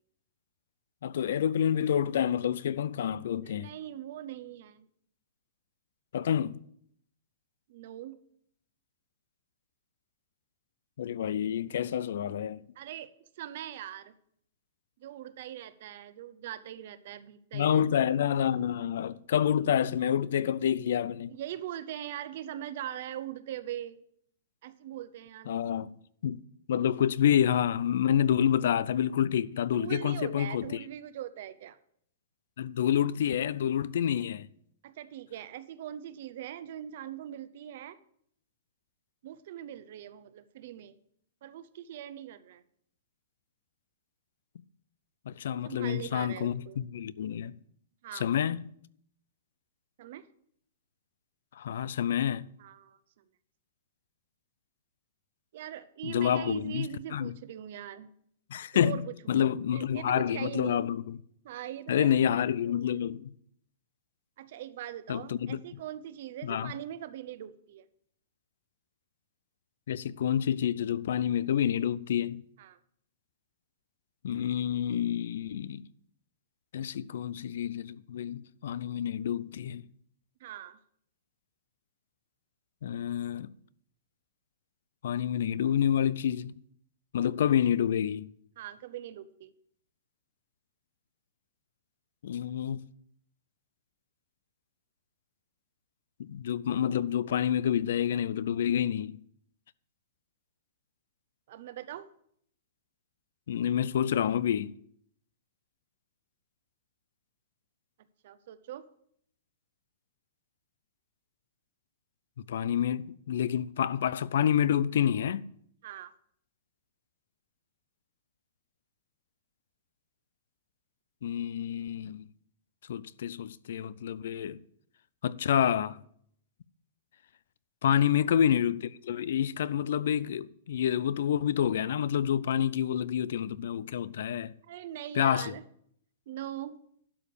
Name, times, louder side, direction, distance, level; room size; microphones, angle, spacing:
voice 1, 1.0-3.7 6.1-6.6 11.0-12.6 17.5-21.4 25.5-26.0 26.2-26.4 26.7-30.8 32.6-34.5 45.3-47.6 48.1-48.6 51.6-52.5 56.0-57.3 58.5-59.0 59.3-61.2 61.9-63.3 65.1-65.6 66.4-66.7 69.9-72.5 74.2-75.8 76.7-79.8 82.8-83.5 85.0-86.5 87.1-88.3 92.2-92.9 96.2-99.2 103.5-104.8 112.5-115.4 121.2-122.3 122.9-124.6 125.2-126.0 127.8-134.5 135.1-135.6, left 9 dB, 70° left, 0.4 m, -28 dB
voice 2, 3.4-4.9 7.7-8.2 12.8-13.1 13.4-14.1 15.0-18.0 21.3-24.0 24.6-25.5 29.7-31.8 34.8-38.0 39.2-40.9 41.4-42.6 45.6-46.8 48.0-48.3 50.0-50.3 52.6-53.0 55.5-58.1 58.8-60.9 61.4-63.1 64.4-67.9 72.6-72.8 80.4-80.8 88.6-89.5 101.5-102.1 108.2-108.8 115.8-116.1 127.8-128.1 134.7-135.6 136.3-136.7, right 11 dB, 55° right, 0.7 m, -41 dB
11.5 x 5.1 x 6.8 m
hypercardioid pair, 155°, 0 cm